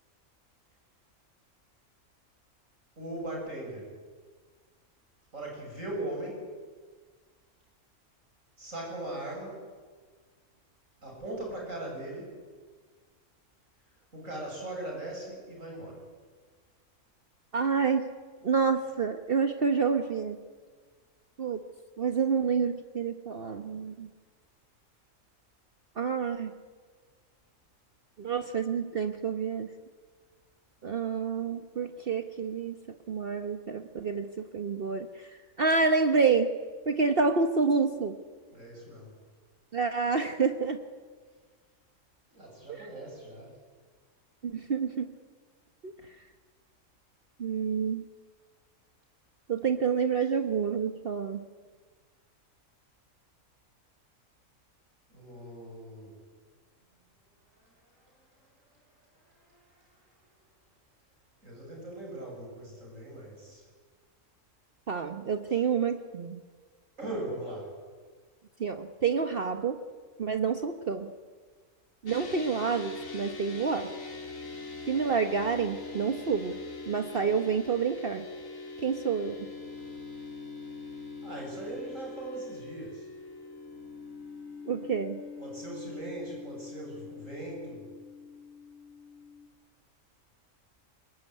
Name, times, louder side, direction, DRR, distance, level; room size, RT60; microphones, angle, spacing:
voice 1, 3.0-3.9 5.3-6.5 8.6-9.6 11.0-12.3 14.1-16.0 38.4-39.1 42.3-43.6 55.1-56.2 57.6-58.3 58.7-58.8 59.1-60.2 61.4-63.7 65.5-65.6 67.0-67.7 81.2-83.1 85.4-87.9, right 1 dB, 80° right, -1 dB, 7.8 m, -40 dB
voice 2, 17.5-18.1 18.4-20.4 21.4-21.6 22.0-24.1 26.0-26.5 28.2-29.7 30.8-32.8 33.1-36.5 36.9-38.1 39.7-40.8 42.7-42.9 44.4-45.1 45.8-46.3 47.4-48.0 49.5-51.4 64.9-66.4 68.6-69.8 70.2-71.1 72.0-73.9 74.9-76.6 76.9-78.3 78.8-79.5 84.7-85.2, right 5 dB, 50° right, 7 dB, 1.3 m, -28 dB
sound 1, 72.1-89.5, left 3 dB, 85° left, 3.0 m, -43 dB
25.5 x 22.5 x 9.8 m, 1.5 s
omnidirectional pair, 1.3 m